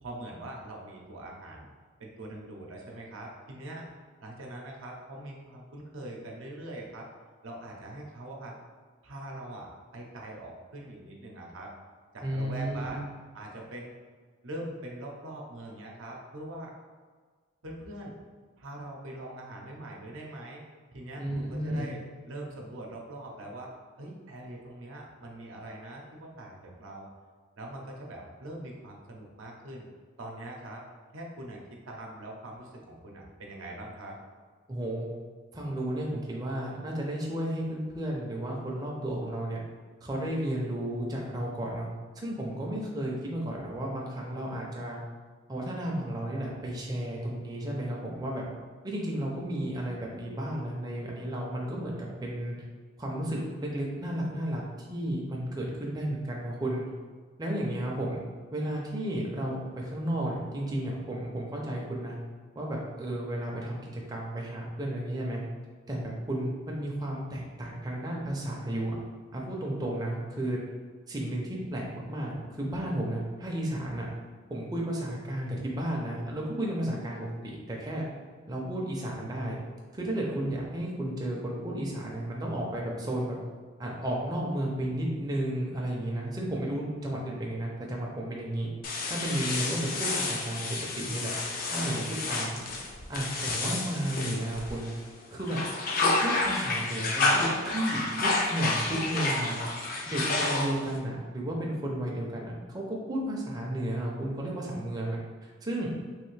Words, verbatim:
พอเหมือนว่าเรามีตัวอาหารเป็นตัวดึงดูดแล้วใช่ไหมครับทีเนี้ยหลังจากนั้นนะครับพอมีความคุ้นเคยกันเรื่อยๆครับเราอาจจะให้เขาอะครับพาเราอะไปไกลออกขึ้นอีกนิดหนึ่งอะครับจากอืละแวกบ้านมอาจจะเป็นเริ่มเป็นรอบๆเมืองเงี้ยครับเพื่อว่าเพื่อนๆพาเราไปลองอาหารใหม่ๆด้วยได้ไหมทีเนี้ยอืคุณก็จะได้มเริ่มสำรวจรอบๆแล้วว่าเฮ้ยแอเรียตรงเนี้ยมันมีอะไรนะที่ว่าต่างจากเราแล้วมันก็จะแบบเริ่มมีความสนุกมากขึ้นตอนเนี้ยครับแค่คุณน่ะคิดตามแล้วความรู้สึกของคุณน่ะเป็นยังไงบ้างครับ โอ้โฮฟังดูเนี่ยผมคิดว่าน่าจะได้ช่วยให้เพื่อนๆหรือว่าคนรอบตัวของเราเนี่ยเขาได้เรียนรู้จากเราก่อนเนาะซึ่งผมก็ไม่เคยคิดมาก่อนนะว่าบางครั้งเราอาจจะเอาวัฒนธรรมของเรานี่แหละไปแชร์ตรงนี้ใช่ไหมครับผมว่าแบบเฮ้ยจริงๆเราก็มีอะไรแบบนี้บ้างนะในอันนี้เรามันก็เหมือนกับเป็นความรู้สึกเล็กๆน่ารักๆที่มันเกิดขึ้นได้เหมือนกันนะคุณแล้วอย่างเงี้ยครับผมเวลาที่เราออกไปข้างนอกเนี่ยจริงๆอะผมผมเข้าใจคุณนะ ว่าแบบเออเวลาไปทำกิจกรรมไปหาเพื่อนอะไรงี้ใช่ไหมแต่แบบคุณมันมีความแตกต่างทางด้านภาษาอยู่อะอาพูดตรงๆนะคือสิ่งหนึ่งที่แปลกมากๆคือบ้านผมเนี่ยภาคอีสานน่ะผมคุยภาษากลางกับที่บ้านนะเราก็คุยกันภาษากลางปกติแต่แค่เราพูดอีสานได้คือถ้าเกิดคุณอยากให้คุณเจอคนพูดอีสานเนี่ยมันต้องออกไปแบบโซนแบบอ่าออกนอกเมืองไปนิดหนึ่งอะไรอย่างงี้นะซึ่งผมไม่รู้จังหวัดอื่นเป็นไงนะแต่จังหวัดผมเป็นอย่างงี้ถ้าจะมีก็จะพูดภาษากลางปกตินี่แหละ ถ้าหนูพูดตามอะแต่ว่ามาเลยนะคุณคือแบบพูดภาษาเหนือพูดที่พูดเหนือพูดเหนืออะเด็กวัยเดียวกันน่ะหรือว่าเป็นคนวัยเดียวกันน่ะเขาก็พูดภาษาเหนืออะคุณเขาเรียกภาษาเมืองอะซึ่ง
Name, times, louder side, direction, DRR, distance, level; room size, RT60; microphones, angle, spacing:
voice 1, 0.0-1.7 2.0-3.9 4.2-7.1 7.4-8.6 9.0-11.7 12.1-13.1 13.3-13.9 14.4-16.7 17.6-18.2 18.6-20.6 20.9-23.7 24.0-27.1 27.6-29.9 30.2-30.8 31.1-34.2, right 1 dB, 85° right, -1 dB, 0.6 m, -42 dB
voice 2, 12.2-12.9 21.2-21.9 34.7-35.1 35.5-39.6 40.0-41.9 42.2-45.0 45.5-48.4 48.8-52.5 53.0-54.6 54.9-56.8 57.4-58.2 58.5-62.1 62.6-65.4 65.9-69.0 69.3-70.6 71.1-74.0 74.5-77.3 77.7-78.0 78.5-79.6 79.9-83.3 83.8-88.7 89.1-91.3 91.7-92.6 93.1-94.9 95.3-95.6 95.9-105.2 105.6-105.9, right 1 dB, 20° right, -3 dB, 0.4 m, -33 dB
sound 1, 88.8-95.0 95.4-101.0, left 2 dB, 45° left, 0.4 m, -30 dB
3.2 x 2.5 x 3.2 m, 1.5 s
head